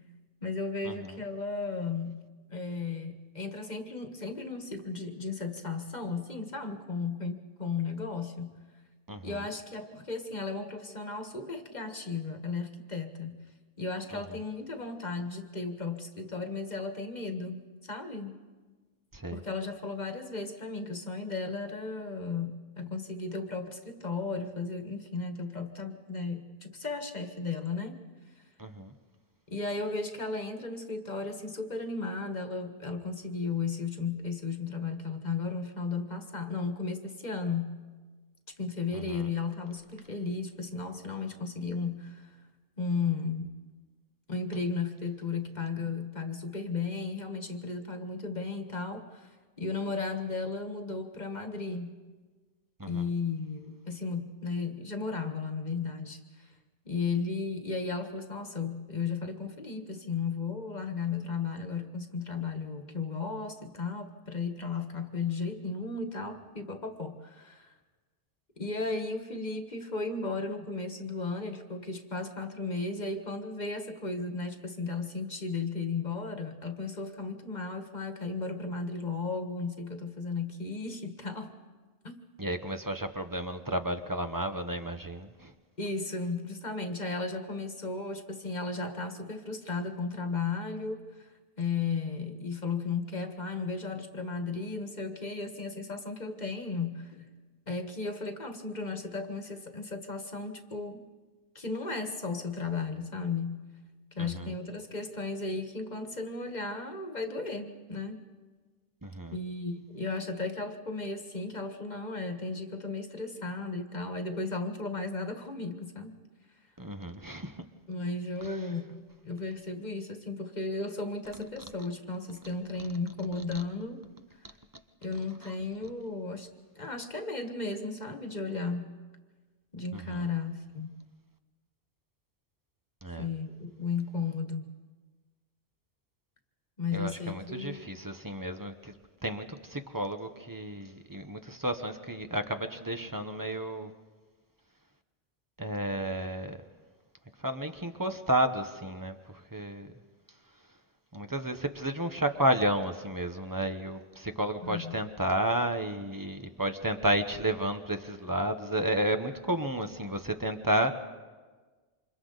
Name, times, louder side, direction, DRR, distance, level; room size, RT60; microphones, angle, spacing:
voice 1, 0.4-2.2 2.5-8.5 9.2-13.4 13.8-18.4 19.3-28.0 29.5-37.7 38.6-42.4 42.8-43.5 44.3-49.3 49.6-51.9 52.9-56.5 56.8-67.7 68.6-81.5 82.0-82.2 85.8-91.3 91.6-97.2 97.7-101.1 101.5-103.6 104.1-108.2 109.3-116.1 117.9-118.9 119.2-124.0 125.0-126.5 126.7-128.9 129.7-131.0 133.2-134.6 136.8-137.9 154.6-155.0, left 4 dB, 45° left, 6 dB, 1.6 m, -35 dB
voice 2, 9.1-9.5 14.1-14.2 19.1-19.4 28.6-28.9 39.1-39.3 52.8-53.0 82.4-85.5 104.2-104.5 109.0-109.4 116.8-117.6 118.4-118.6 121.3-121.7 125.4-125.5 129.9-130.3 133.0-133.3 136.9-138.9 139.2-143.9 145.6-146.6 147.4-149.9 151.1-160.9, right 1 dB, 20° right, 8 dB, 1.0 m, -32 dB
28.5 x 26.5 x 4.0 m, 1.4 s
omnidirectional pair, 1.1 m